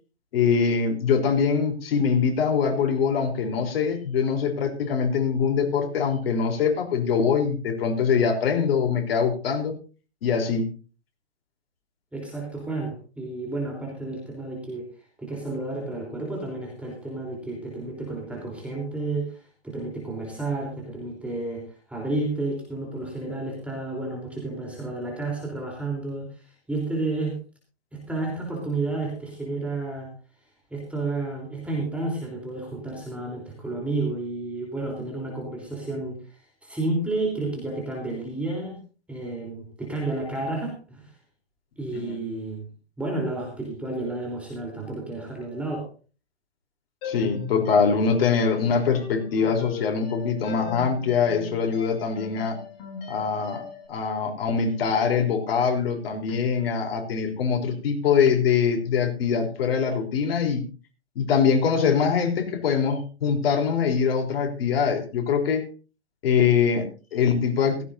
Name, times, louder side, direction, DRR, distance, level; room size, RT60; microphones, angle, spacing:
voice 1, 0.3-9.7 10.2-10.7 41.9-42.2 47.0-52.6 53.1-60.6 61.2-65.6 66.2-67.8, left 6 dB, 60° left, 4 dB, 3.8 m, -23 dB
voice 2, 12.1-14.9 15.2-27.4 27.9-30.1 30.7-38.8 39.1-41.1 41.8-42.7 43.0-45.9, right 2 dB, 5° right, -2 dB, 3.6 m, -31 dB
sound 1, 47.0-53.9, left 5 dB, 40° left, 7.2 m, -39 dB
16.5 x 15.5 x 2.7 m, 0.35 s
hypercardioid pair, 140°, 34 cm